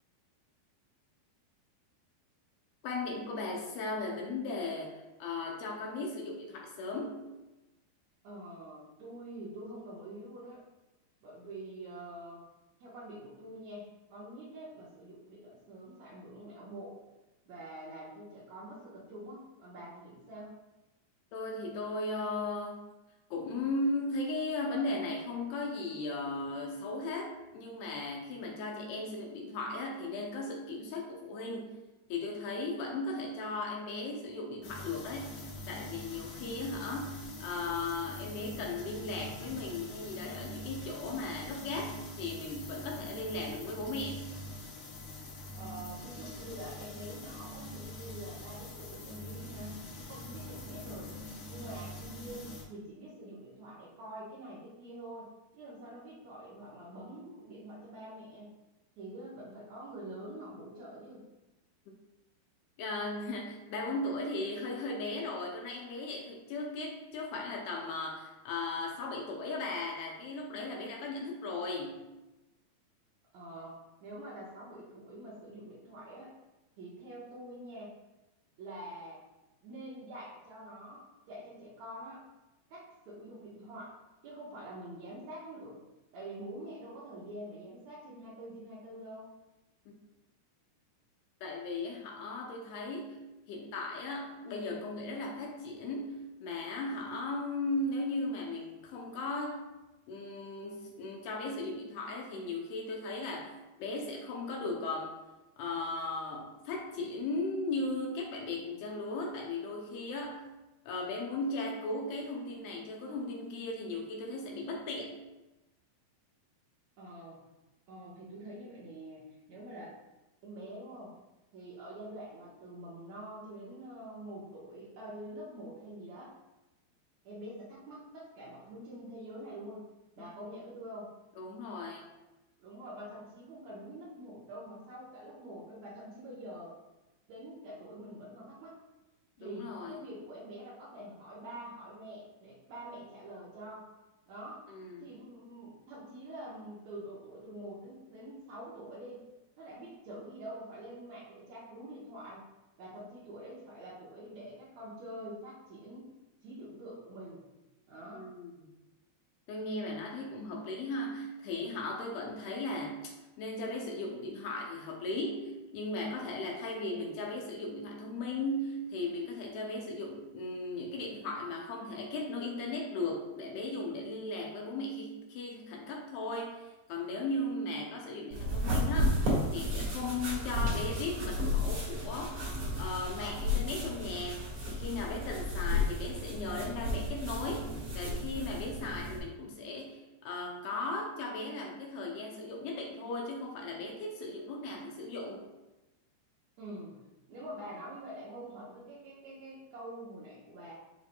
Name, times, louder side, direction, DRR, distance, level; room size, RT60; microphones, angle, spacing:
voice 1, 2.8-7.3 21.3-22.9 23.3-31.8 32.1-44.3 62.8-72.1 91.4-93.2 93.5-99.7 100.1-103.5 103.8-105.1 105.6-110.5 110.9-115.2 131.4-132.1 139.4-140.0 144.7-145.1 158.1-158.5 159.5-182.4 182.8-195.5, left 2 dB, 80° left, 0 dB, 2.4 m, -37 dB
voice 2, 8.2-10.6 11.2-12.4 12.8-17.0 17.5-20.5 45.6-51.1 51.5-58.5 59.0-61.2 73.3-76.3 76.8-77.9 78.6-79.2 79.6-82.2 82.7-84.0 84.2-85.8 86.1-89.3 117.0-117.4 117.9-119.9 120.4-121.1 121.5-126.3 127.2-129.8 130.2-131.1 132.6-136.8 137.3-138.7 139.4-143.9 144.3-144.6 145.0-149.2 149.6-152.4 152.8-156.1 156.4-157.5 157.9-158.3 196.6-197.0 197.3-200.7, right 1 dB, 75° right, -8 dB, 1.6 m, -46 dB
sound 1, 34.6-52.6, left 2 dB, 55° left, 2.6 m, -44 dB
sound 2, 178.3-189.2, left 1 dB, 50° right, 1.8 m, -33 dB
11.5 x 4.1 x 2.3 m, 1.0 s
omnidirectional pair, 5.1 m